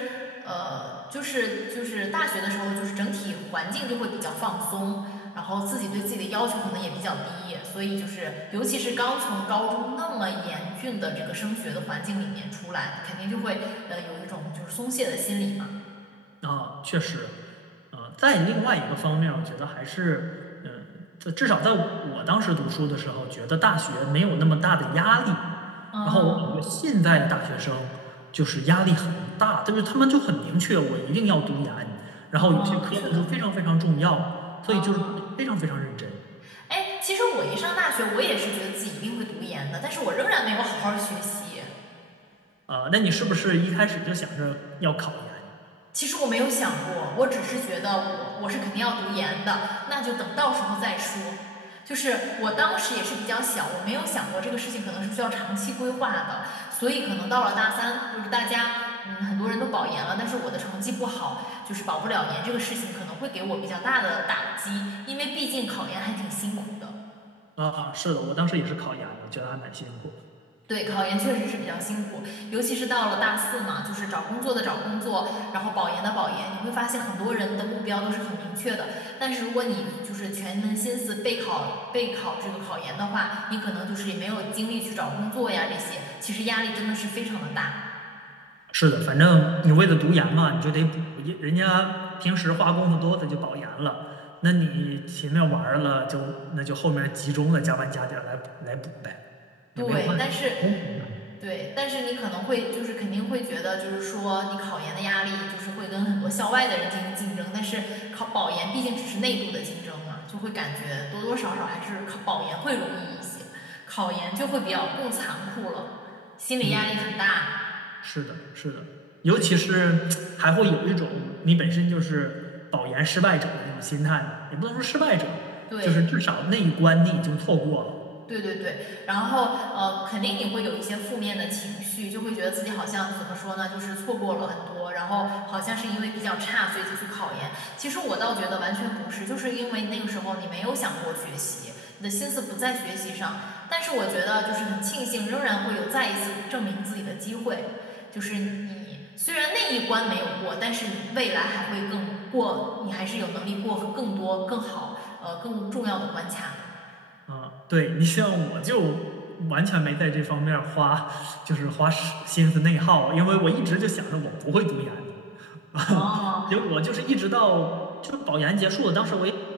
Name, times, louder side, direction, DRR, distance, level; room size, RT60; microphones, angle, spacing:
voice 1, 0.0-15.7 25.9-26.4 32.4-33.2 34.7-35.2 36.4-41.7 45.9-66.9 70.7-87.8 99.8-100.6 101.4-115.9 116.4-117.5 119.3-119.5 125.7-126.0 128.3-156.7 165.9-166.5, equal, 5° left, -3 dB, 1.7 m, -28 dB
voice 2, 16.4-17.3 17.9-20.3 20.6-20.8 21.3-25.4 26.0-27.9 28.3-34.3 34.6-36.2 42.7-45.5 67.6-70.1 88.7-90.9 91.2-91.9 92.2-94.0 94.4-99.2 99.8-100.2 100.6-101.2 116.6-116.8 118.0-118.8 119.2-122.3 122.7-125.4 125.8-127.9 157.3-159.0 159.4-165.1 165.4-166.1 166.5-167.7 168.0-169.3, right 3 dB, 90° right, 8 dB, 0.7 m, -24 dB
17.0 x 7.1 x 8.1 m, 2.4 s
head